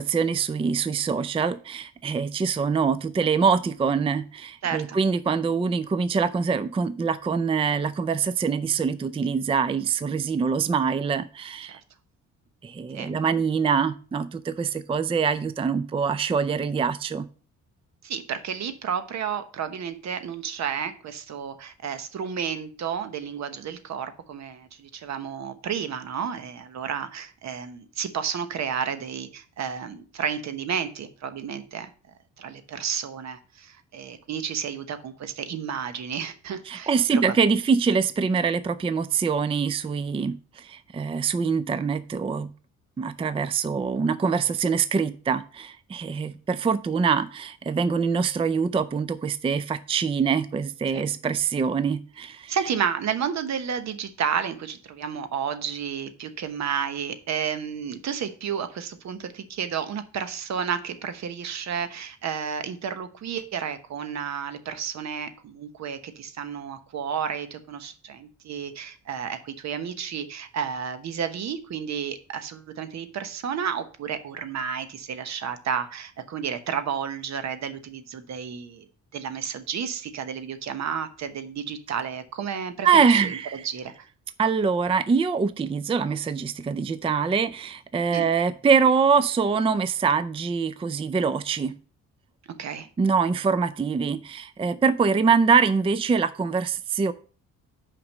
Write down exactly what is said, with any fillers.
sui sui social, eh, ci sono tutte le emoticon e Certo. quindi quando uno incomincia la conser con la con la conversazione di solito utilizza il sorrisino, lo smile Certo. e Sì. la manina, no, tutte queste cose aiutano un po' a sciogliere il ghiaccio. Sì, perché lì proprio probabilmente non c'è questo, ehm, strumento del linguaggio del corpo come ci dicevamo prima, no, e allora, ehm, si possono creare dei, ehm, fraintendimenti probabilmente, ehm, tra le persone e quindi ci si aiuta con queste immagini Eh sì, perché è probabil difficile esprimere le proprie emozioni sui ehm, su internet o attraverso una conversazione scritta. Eh, per fortuna, ehm, vengono in nostro aiuto appunto queste faccine, queste Sì. espressioni. Senti, ma nel mondo del digitale in cui ci troviamo oggi più che mai, ehm, tu sei più, a questo punto ti chiedo, una persona che preferisce, ehm, interloquire con le persone comunque che ti stanno a cuore, i tuoi conoscenti, ehm, ecco i tuoi amici, ehm, vis-à-vis, quindi assolutamente di persona, oppure ormai ti sei lasciata, ehm, come dire, travolgere dall'utilizzo dei della messaggistica, delle videochiamate, del digitale? Come preferisci Eh, interagire? allora io utilizzo la messaggistica digitale, Mh. ehm, però sono messaggi così veloci. Okay. No, informativi, ehm, per poi rimandare invece la conversazio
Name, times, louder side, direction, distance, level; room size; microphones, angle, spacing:
voice 1, 0.0-11.8 12.6-17.3 36.7-42.5 43.0-52.6 82.8-83.7 84.4-91.8 93.0-97.1, right 5 dB, 20° right, 0.4 m, -24 dB
voice 2, 4.6-5.0 12.9-13.1 18.0-31.9 32.4-37.3 50.9-51.0 52.5-78.9 79.1-84.1 88.1-88.2 92.6-92.9, right 7 dB, 65° right, 1.1 m, -31 dB
5.9 x 5.1 x 6.5 m
cardioid pair, 90°, 30 cm